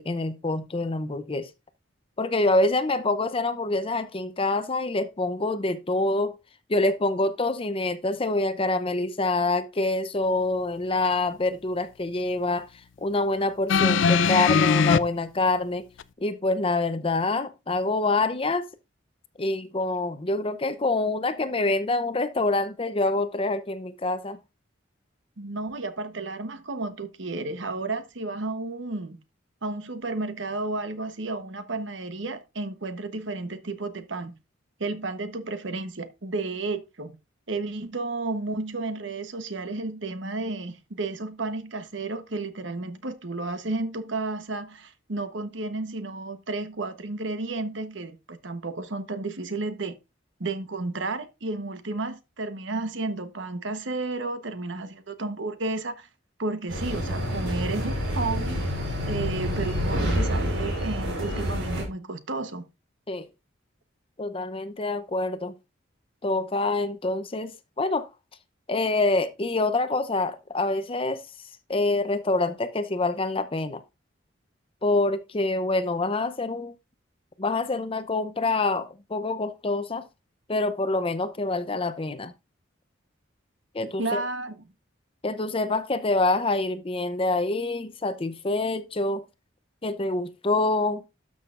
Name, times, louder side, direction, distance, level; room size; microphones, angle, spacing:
voice 1, 0.0-1.5 2.2-6.3 6.7-12.7 13.0-15.9 16.2-18.7 19.4-24.4 63.1-63.3 64.2-65.5 66.2-67.5 67.8-68.1 68.7-71.2 71.7-73.8 74.8-76.7 77.4-80.1 80.5-82.3 83.7-84.2 85.2-89.2 89.8-91.0, left 2 dB, 30° left, 0.6 m, -26 dB
sound 1, 13.7-15.0 16.0-16.1, left 6 dB, 70° left, 0.4 m, -20 dB
voice 2, 25.4-29.2 29.6-34.4 34.8-37.2 37.5-50.0 50.4-56.1 56.4-58.6 59.1-62.6 84.0-84.6, right 3 dB, 70° right, 1.1 m, -32 dB
sound 2, 56.7-61.8, equal, 85° right, 4.3 m, -28 dB
12.5 x 6.3 x 2.5 m
head